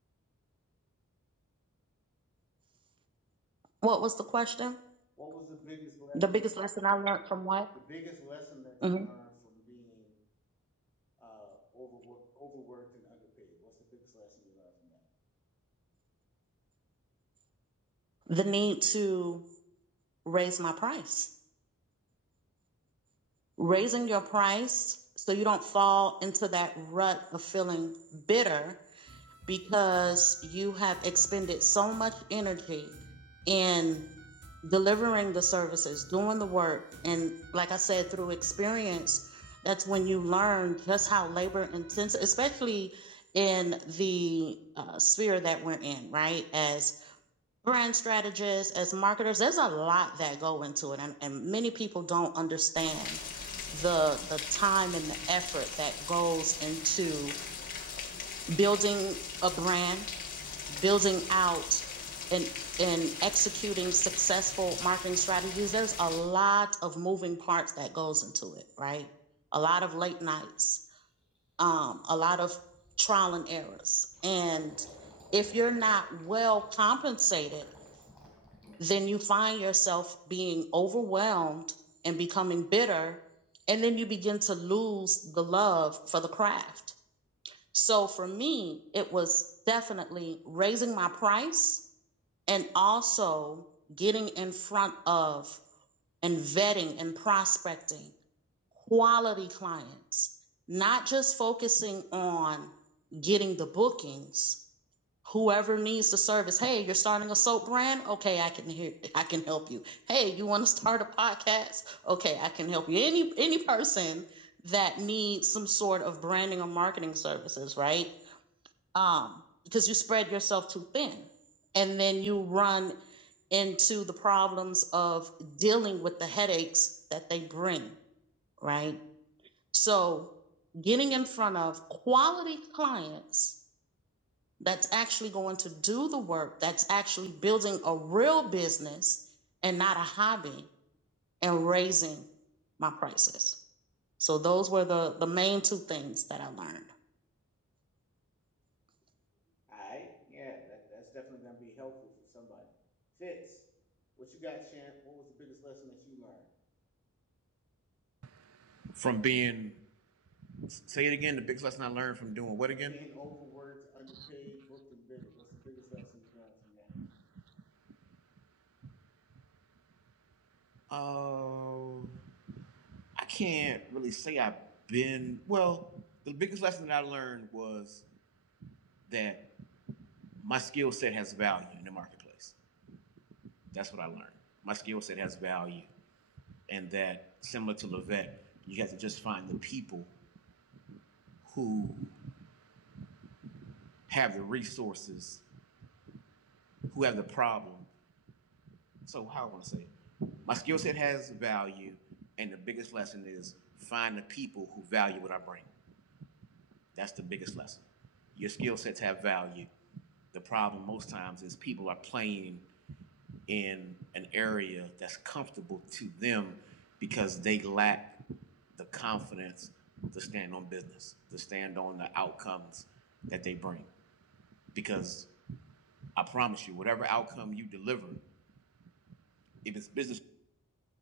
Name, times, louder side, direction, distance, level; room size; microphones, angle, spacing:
voice 1, 3.8-4.8 6.1-7.7 8.8-9.1 18.3-19.4 20.3-21.3 23.6-25.0 25.3-29.1 29.5-32.9 33.5-34.0 34.6-47.1 47.6-57.3 58.5-59.2 59.4-60.1 60.7-61.8 62.3-62.5 62.8-69.1 69.5-70.8 71.6-72.6 73.0-74.9 75.3-77.7 78.8-81.6 82.0-83.2 83.7-86.6 87.4-91.8 92.5-93.6 94.0-95.6 96.2-98.1 98.9-100.3 100.7-102.7 103.1-104.5 105.3-118.4 118.9-119.3 119.7-121.3 121.7-122.9 123.5-128.0 128.6-129.0 129.7-130.3 130.7-131.8 132.1-133.5 134.6-139.2 139.6-140.6 141.4-142.2 142.8-143.5 144.2-146.8, right 4 dB, 25° right, 0.5 m, -29 dB
voice 2, 5.2-6.5 6.9-7.0 7.7-10.1 11.2-15.0 149.7-152.7 153.2-153.6 154.2-156.5 162.6-166.9, left 1 dB, 10° left, 2.2 m, -51 dB
sound 1, 29.1-42.6, right 2 dB, 55° right, 1.6 m, -53 dB
Rain, 52.8-66.2, left 5 dB, 40° left, 1.7 m, -40 dB
Gurgling, 70.0-70.1 70.6-70.8 71.2-71.4 71.6-79.7 80.0-80.6, left 1 dB, 5° right, 5.5 m, -56 dB
voice 3, 158.4-159.8 160.5-163.0 164.2-164.3 166.9-167.1 170.9-174.6 174.9-175.8 176.3-178.0 178.6-178.7 179.1-179.4 180.2-182.5 182.9-183.0 183.7-184.3 184.6-185.9 186.5-188.4 188.6-190.1 190.9-191.0 191.4-192.5 192.9-193.1 193.4-195.4 196.1-196.2 196.8-197.8 199.1-199.9 200.2-202.0 202.4-203.5 203.8-205.6 206.9-207.8 208.4-209.7 210.3-212.6 213.3-218.0 218.3-218.4 218.8-222.8 223.2-223.8 224.7-225.6 226.0-228.2 229.6-230.2, right 6 dB, 70° right, 0.5 m, -35 dB
15.5 x 8.7 x 4.4 m
head